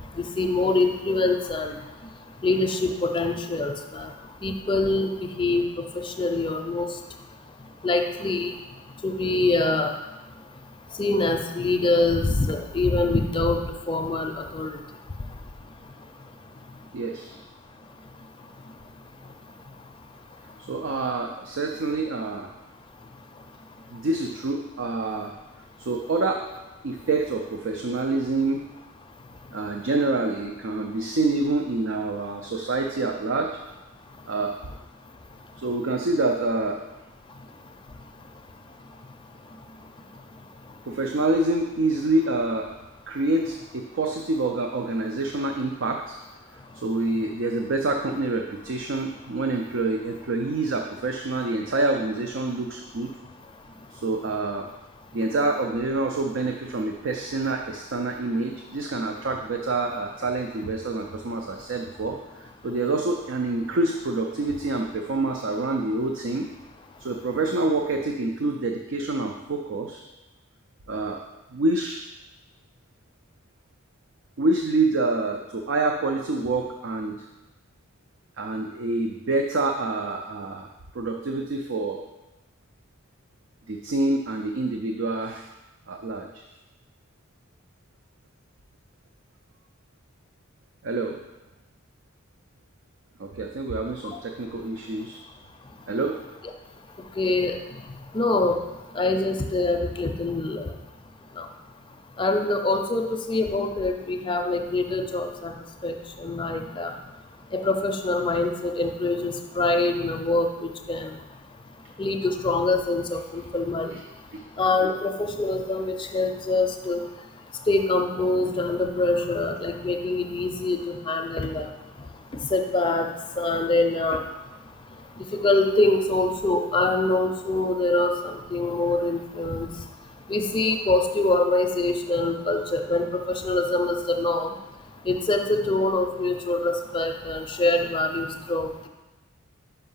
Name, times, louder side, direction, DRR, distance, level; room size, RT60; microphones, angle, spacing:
voice 1, 0.2-1.7 2.4-4.1 4.4-5.6 6.0-6.9 7.8-8.5 9.0-9.9 11.0-13.6 13.9-14.8 97.2-97.5 98.1-98.6 99.0-100.6 101.4-101.5 102.2-105.5 105.8-106.9 107.5-111.1 112.0-113.9 114.6-117.0 117.7-121.7 122.5-123.1 123.4-124.2 125.3-129.7 130.3-134.5 135.1-138.7, left 2 dB, 25° left, 4 dB, 0.5 m, -24 dB
voice 2, 16.9-17.3 20.6-22.5 23.9-25.3 25.8-26.5 26.8-28.6 29.5-33.6 34.3-34.5 35.6-36.8 40.9-42.8 43.1-46.2 46.5-53.1 53.9-54.7 55.1-66.5 67.0-70.0 70.9-71.2 71.5-72.0 74.4-77.3 78.4-80.7 80.9-82.0 83.7-85.5 85.9-86.4 90.8-91.2 93.2-95.2 95.9-96.2 113.9-114.0 114.3-114.4, right 2 dB, 65° right, 3 dB, 0.5 m, -27 dB
5.6 x 5.4 x 5.5 m, 1.1 s
head